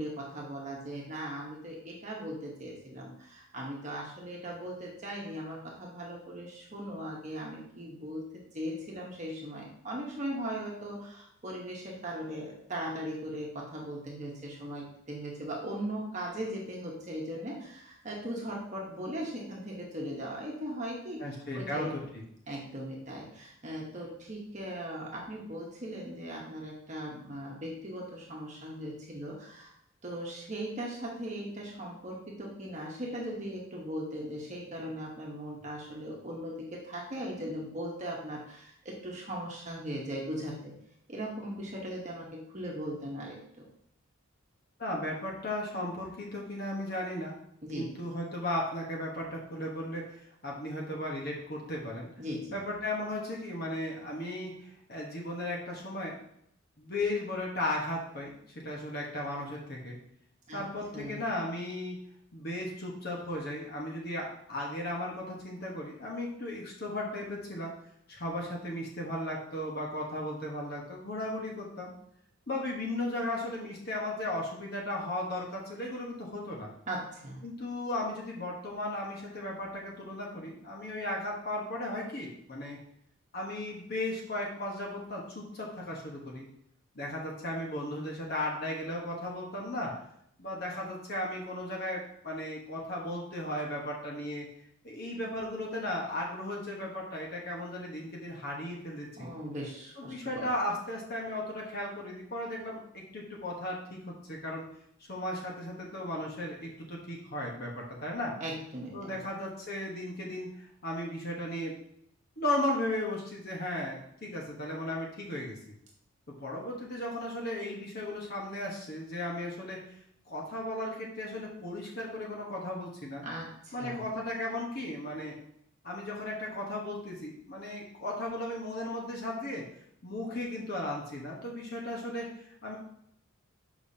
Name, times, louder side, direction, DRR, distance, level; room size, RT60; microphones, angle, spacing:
voice 1, 0.0-21.2 21.5-21.9 22.5-29.7 30.0-40.7 41.1-43.4 47.6-47.9 52.2-52.6 60.5-60.7 60.9-61.3 76.9-77.4 99.2-100.5 108.4-109.2 123.2-124.0, equal, 35° right, -3 dB, 1.1 m, -39 dB
voice 2, 21.2-22.0 44.8-47.3 47.7-52.1 52.5-56.2 56.8-60.0 60.5-62.0 62.3-67.7 68.1-71.9 72.5-76.7 77.4-82.8 83.3-86.5 86.9-90.0 90.4-94.5 94.8-99.3 100.0-104.6 105.1-108.3 108.9-111.8 112.4-115.6 116.4-120.0 120.3-123.3 123.7-125.4 125.8-129.6 130.0-132.8, left 1 dB, 50° left, -2 dB, 1.2 m, -36 dB
7.0 x 5.1 x 2.8 m, 0.71 s
head